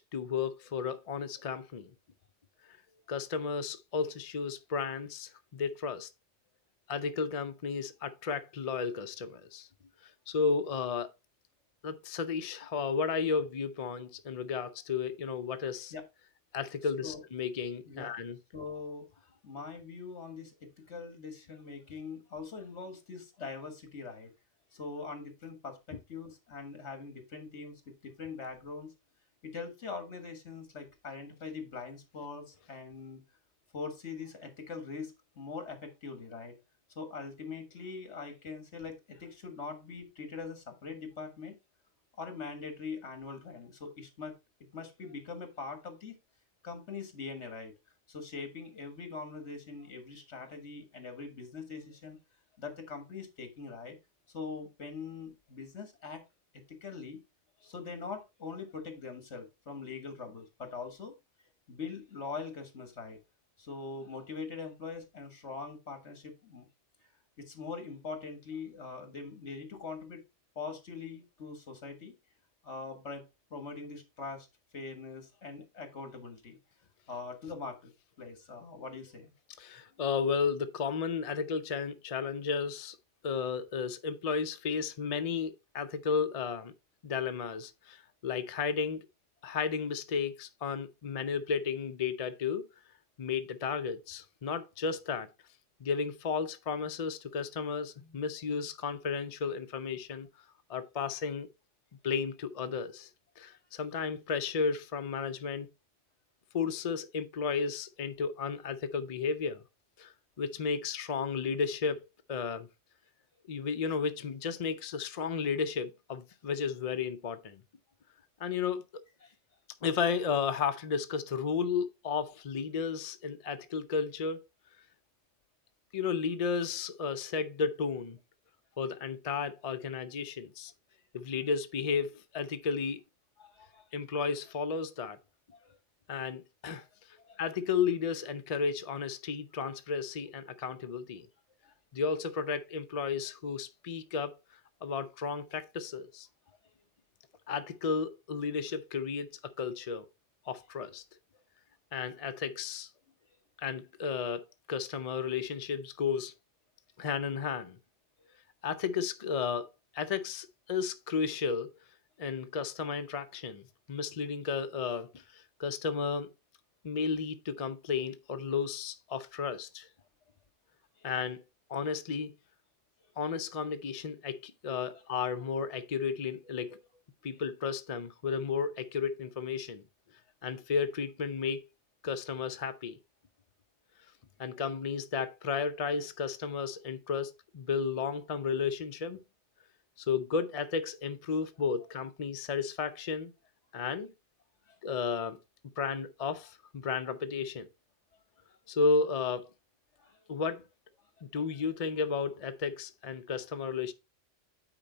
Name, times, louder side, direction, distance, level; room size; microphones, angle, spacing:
voice 1, 0.1-1.9 3.1-6.1 6.9-9.7 10.3-11.1 11.8-15.9 16.5-18.4 79.6-83.0 83.2-86.7 87.0-89.1 89.4-92.7 93.2-95.3 95.8-100.3 100.7-101.5 102.0-103.1 103.4-105.7 106.5-109.6 110.0-112.7 113.5-117.6 118.4-118.8 119.8-124.4 125.9-128.2 128.8-130.7 131.1-133.0 133.9-135.2 136.1-136.8 137.4-141.3 141.9-144.4 144.8-146.3 147.5-150.1 150.5-151.0 151.9-152.9 153.6-154.4 154.7-156.3 157.0-157.8 158.6-159.7 159.9-161.7 162.2-166.3 166.8-169.9 171.0-171.4 171.7-172.3 173.2-176.8 177.2-179.8 180.4-181.6 182.0-183.0 184.4-189.2 190.0-193.3 193.7-194.1 194.8-195.4 195.8-197.7 198.7-199.5 200.3-200.6 201.2-203.9, left 5 dB, 45° left, 0.5 m, -33 dB
voice 2, 18.5-24.3 24.7-28.9 29.4-33.2 33.7-36.6 37.0-41.6 42.2-44.4 44.7-46.2 46.6-47.7 48.1-52.2 52.6-54.0 54.3-56.2 56.7-57.2 57.6-61.1 61.7-63.2 63.6-66.7 67.4-70.2 70.6-72.2 72.6-74.5 74.7-76.6 77.1-77.9 78.2-79.3 119.2-119.3 133.4-133.9 135.5-135.7 137.1-137.4 141.6-141.7 158.2-158.3 171.0-171.1 174.9-175.0 193.8-193.9 194.7-194.8 200.0-200.2 201.4-201.5, left 4 dB, 70° left, 1.8 m, -43 dB
8.9 x 4.4 x 3.8 m
omnidirectional pair, 1.2 m